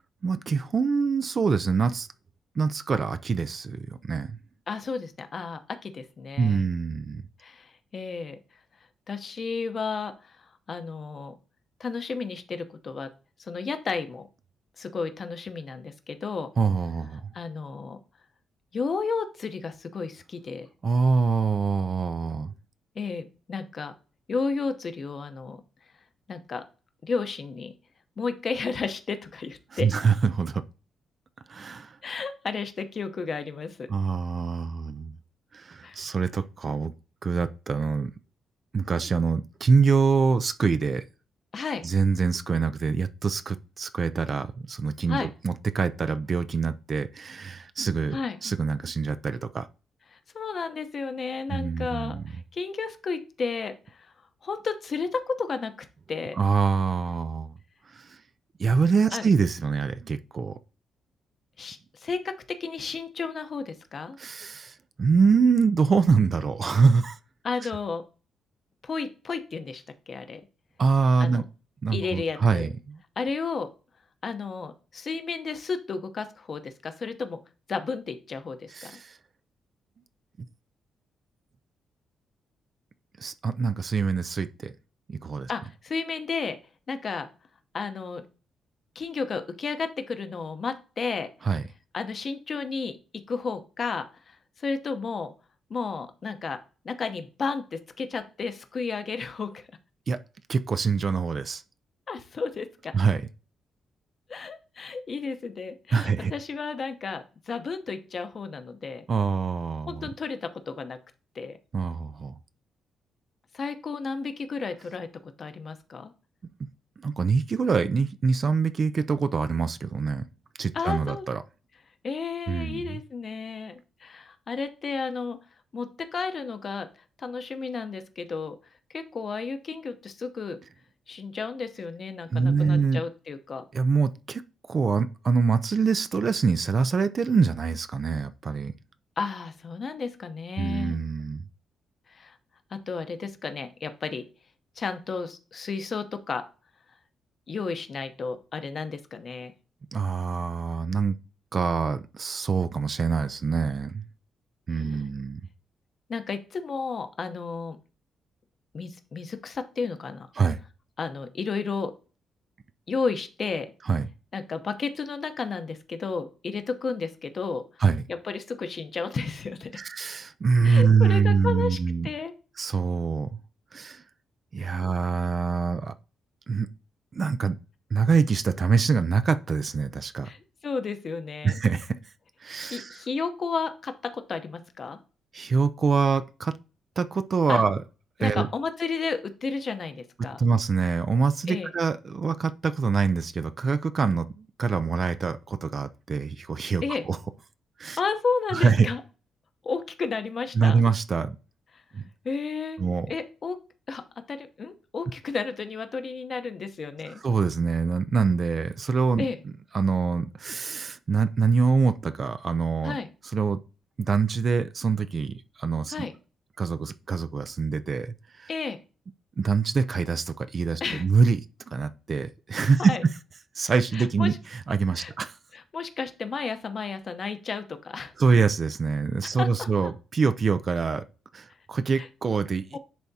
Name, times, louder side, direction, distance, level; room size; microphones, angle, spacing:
voice 1, 0.2-2.1 2.6-4.4 6.4-7.2 16.6-17.3 20.8-22.5 29.7-30.6 31.5-32.0 33.9-35.2 35.5-36.9 37.2-38.1 38.7-41.0 41.8-49.7 51.5-52.2 56.4-57.5 57.9-58.2 58.6-60.6 64.2-67.2 70.8-71.5 71.8-73.0 78.7-79.2 83.2-84.7 85.1-85.5 91.4-91.6 100.1-100.2 100.5-101.6 102.9-103.3 105.9-106.3 109.1-110.1 111.7-112.4 116.6-116.7 117.0-120.2 120.6-121.4 122.5-123.0 132.3-133.0 133.7-134.4 134.7-138.7 140.6-141.4 149.9-151.2 151.5-154.0 154.7-155.4 160.4-160.6 163.9-164.1 167.8-168.0 169.7-172.1 172.6-173.4 173.7-174.0 174.5-175.9 176.5-176.7 177.1-177.5 177.9-180.3 181.4-182.0 182.4-183.0 185.3-186.6 187.0-187.8 188.2-188.5 190.4-197.2 197.8-198.0 198.5-198.9 200.5-201.4 201.9-202.0 202.8-203.1 207.1-213.0 213.3-213.6 214.0-215.9 216.6-218.5 219.4-221.4 221.7-222.9 223.6-225.4 228.2-231.0 231.3-232.8, right 5 dB, 40° right, 0.4 m, -25 dB
voice 2, 4.7-6.7 7.4-8.4 9.1-11.3 11.8-13.1 13.4-14.3 14.8-16.5 17.3-18.0 18.7-20.7 22.9-23.9 24.3-25.6 26.3-26.6 27.0-27.7 28.2-29.9 32.0-33.9 35.8-36.1 41.5-41.8 45.1-45.3 48.1-48.4 50.1-54.1 54.4-55.7 56.1-56.4 59.1-59.3 61.6-62.3 62.6-64.2 67.4-68.0 68.8-70.4 71.2-71.4 71.9-72.7 73.2-73.7 74.2-77.4 77.7-79.0 85.5-86.6 86.9-87.3 87.7-88.2 88.9-91.3 91.9-93.0 93.3-95.3 95.7-96.6 96.8-99.7 102.1-102.9 104.3-109.0 109.9-111.0 111.3-111.6 113.5-115.1 115.4-116.1 120.7-121.2 122.0-125.4 125.7-126.9 127.2-128.6 128.9-130.6 131.1-133.6 139.2-141.0 142.1-142.4 142.7-144.2 144.8-146.4 147.5-149.5 154.7-155.0 156.1-157.8 158.7-160.3 161.0-161.9 162.9-163.7 164.3-167.6 168.1-169.7 170.6-171.8 172.0-172.3 174.6-174.8 180.2-180.4 180.6-181.6 182.6-185.0 187.5-187.6 188.2-190.4 191.5-191.7 196.8-197.1 198.0-199.0 199.6-200.8 202.2-202.8 203.1-203.6 203.9-204.0 204.3-207.2 209.2-209.4 212.8-213.1 215.9-216.1 218.5-218.8 220.8-221.0 222.8-223.0 223.9-224.4 224.9-225.1 225.5-228.1 229.2-229.7 232.0-232.1 232.7-232.8, left 4 dB, 40° left, 0.8 m, -32 dB
10.0 x 3.5 x 2.7 m
cardioid pair, 120°, 0 cm